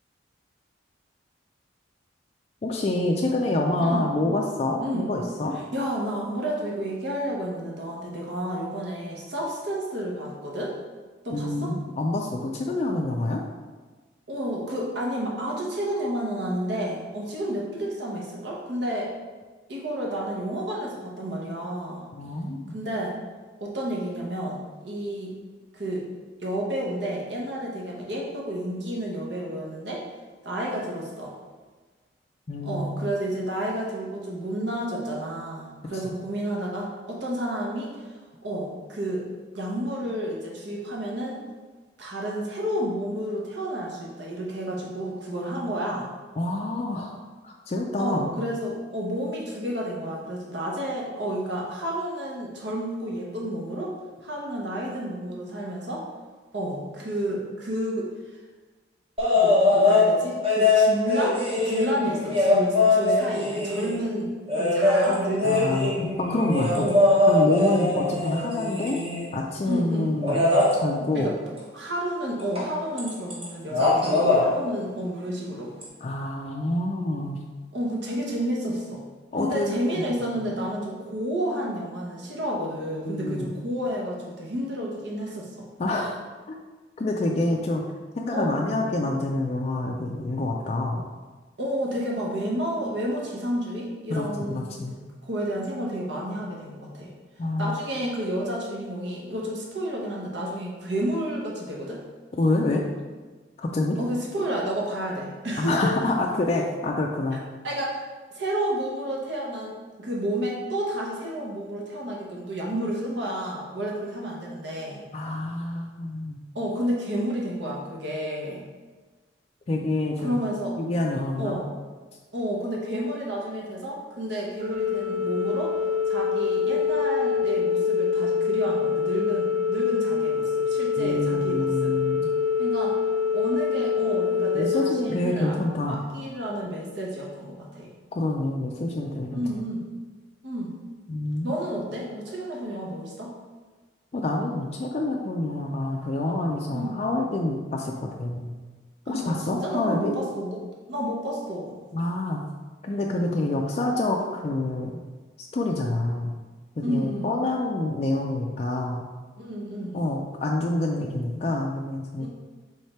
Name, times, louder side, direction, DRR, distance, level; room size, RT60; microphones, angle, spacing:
voice 1, 2.6-5.5 11.3-13.4 22.1-22.8 32.5-33.0 36.0-36.2 46.4-47.1 47.4-48.3 65.4-66.9 67.3-69.0 69.3-70.5 70.7-71.3 76.0-77.4 79.3-80.0 83.1-83.5 85.8-86.2 86.5-86.6 87.0-87.8 88.1-91.1 94.1-94.9 97.4-97.8 102.3-102.8 103.6-104.0 105.6-107.4 115.1-116.4 119.7-120.4 120.8-121.6 131.0-132.3 134.5-136.0 138.1-139.4 141.1-141.6 144.1-148.5 149.1-150.2 151.9-152.4 152.8-155.0 155.5-156.3 156.8-159.0 159.9-162.3, left 2 dB, 35° left, 0 dB, 0.3 m, -27 dB
voice 2, 3.8-4.1 4.8-5.1 5.5-10.8 11.2-11.7 14.3-19.1 19.7-22.1 22.7-23.1 23.6-25.3 25.7-26.0 26.4-30.0 30.4-31.3 32.6-38.2 38.4-39.3 39.5-41.4 42.0-46.1 48.0-53.9 54.2-56.0 56.5-58.1 59.3-64.3 64.6-65.9 66.7-67.1 69.6-70.2 71.1-71.4 71.7-75.7 77.7-79.0 79.4-85.7 88.3-88.6 91.6-95.0 95.2-97.1 97.6-102.0 104.0-105.9 107.6-108.1 108.3-115.0 116.5-118.6 120.2-120.8 121.4-121.7 122.3-125.7 126.1-131.9 132.6-132.9 133.3-135.6 135.9-137.9 139.3-139.9 140.4-140.7 141.4-143.3 146.7-147.0 149.1-151.8 156.8-157.4 159.4-160.0 162.2-162.3, equal, 65° right, -3 dB, 0.9 m, -31 dB
sound 1, 59.2-60.1 60.4-64.0 64.5-69.3 70.2-70.7 72.5-72.7 73.0-73.4 73.7-74.4 75.8-75.9, left 2 dB, 30° right, 1.0 m, -21 dB
Organ, 124.6-135.7, left 6 dB, 45° right, 0.5 m, -25 dB
3.6 x 3.3 x 4.2 m, 1.3 s
head